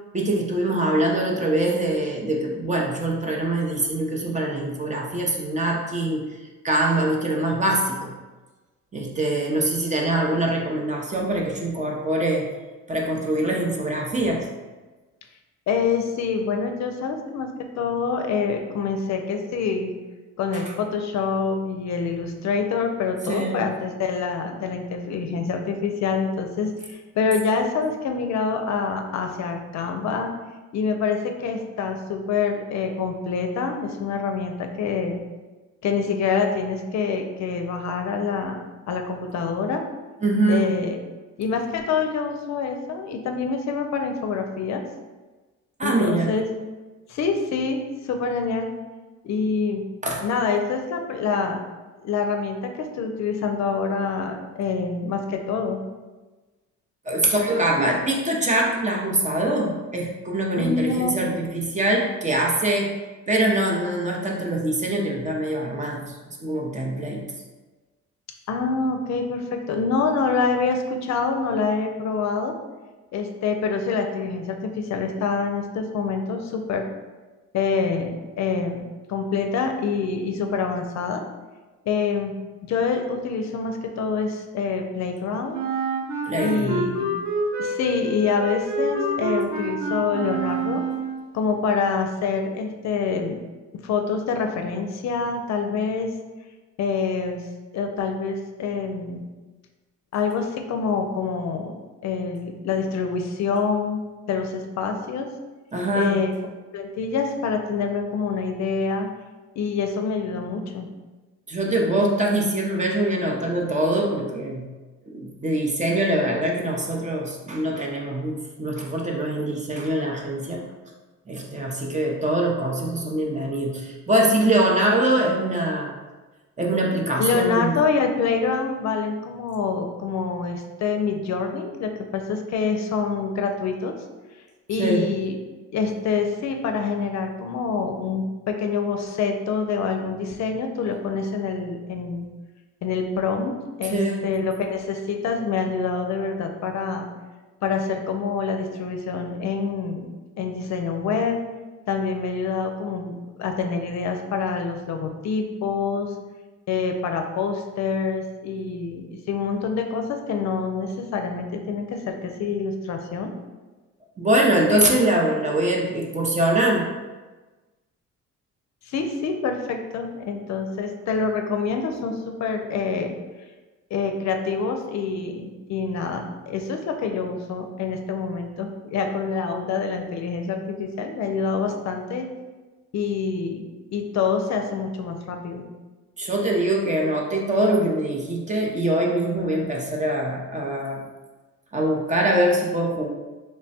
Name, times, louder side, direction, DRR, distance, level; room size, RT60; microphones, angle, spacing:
voice 1, 0.1-6.3 6.6-8.1 8.9-12.5 12.9-14.5 23.3-23.7 40.2-40.7 45.8-46.3 50.0-50.2 57.0-63.0 63.3-67.3 86.3-86.9 105.7-106.2 111.5-114.7 115.1-120.6 121.3-125.9 126.6-127.7 134.8-135.1 143.8-144.2 164.2-166.9 186.2-191.1 191.7-193.1, right 1 dB, 25° right, -1 dB, 0.7 m, -23 dB
voice 2, 15.7-19.9 20.4-30.3 30.7-35.2 35.8-38.6 38.9-39.8 40.5-41.0 41.4-44.8 45.8-46.5 47.1-48.7 49.2-49.8 50.2-51.6 52.0-55.8 60.5-61.3 68.5-72.6 73.1-76.9 77.5-81.2 81.9-82.3 82.6-85.6 86.4-87.1 87.6-90.8 91.3-93.4 93.8-96.1 96.8-97.4 97.7-99.2 100.1-101.7 102.0-104.0 104.3-105.3 105.9-106.3 106.7-109.1 109.6-110.9 127.2-133.9 134.7-135.4 135.7-142.3 142.8-147.1 147.6-150.1 150.4-151.4 151.9-156.1 156.7-163.3 164.7-165.0 165.4-165.5 168.8-173.2 173.9-182.3 182.9-183.6 183.9-185.6, left 5 dB, 65° left, 5 dB, 0.5 m, -26 dB
Wind instrument woodwind instrument, 85.5-91.2, right 2 dB, 65° right, 1.5 m, -27 dB
3.2 x 2.2 x 4.1 m, 1.2 s
cardioid pair, 90°, 30 cm